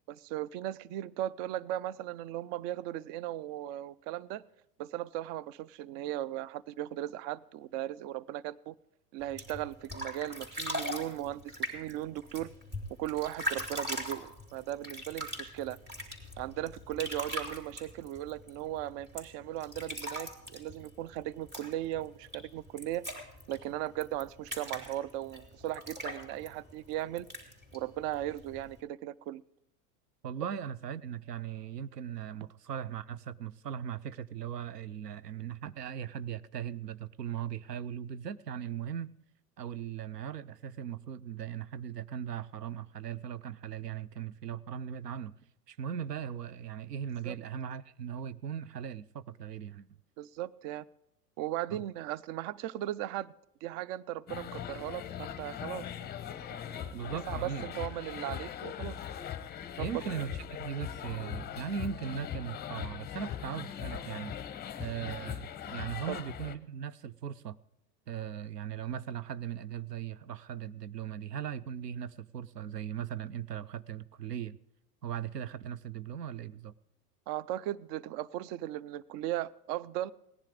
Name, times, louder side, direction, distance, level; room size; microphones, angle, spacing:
voice 1, 0.1-4.4 4.8-8.7 9.1-12.5 13.0-15.8 16.4-23.0 23.5-27.3 27.7-29.4 47.2-47.4 50.2-50.8 51.4-53.3 53.6-55.9 56.5-58.9 59.8-60.3 66.1-66.2 77.3-80.1, right 13 dB, 40° right, 0.4 m, -37 dB
sound 1, 9.2-28.8, equal, 20° right, 3.1 m, -42 dB
voice 2, 30.2-39.1 39.6-45.3 45.7-49.9 51.7-51.8 56.9-57.6 59.8-64.4 64.8-67.6 68.1-74.6 75.0-76.7, right 9 dB, 90° right, 0.7 m, -39 dB
sound 2, 54.3-66.5, left 9 dB, 20° left, 0.9 m, -40 dB
17.5 x 10.5 x 5.0 m
hypercardioid pair, 90°, 47 cm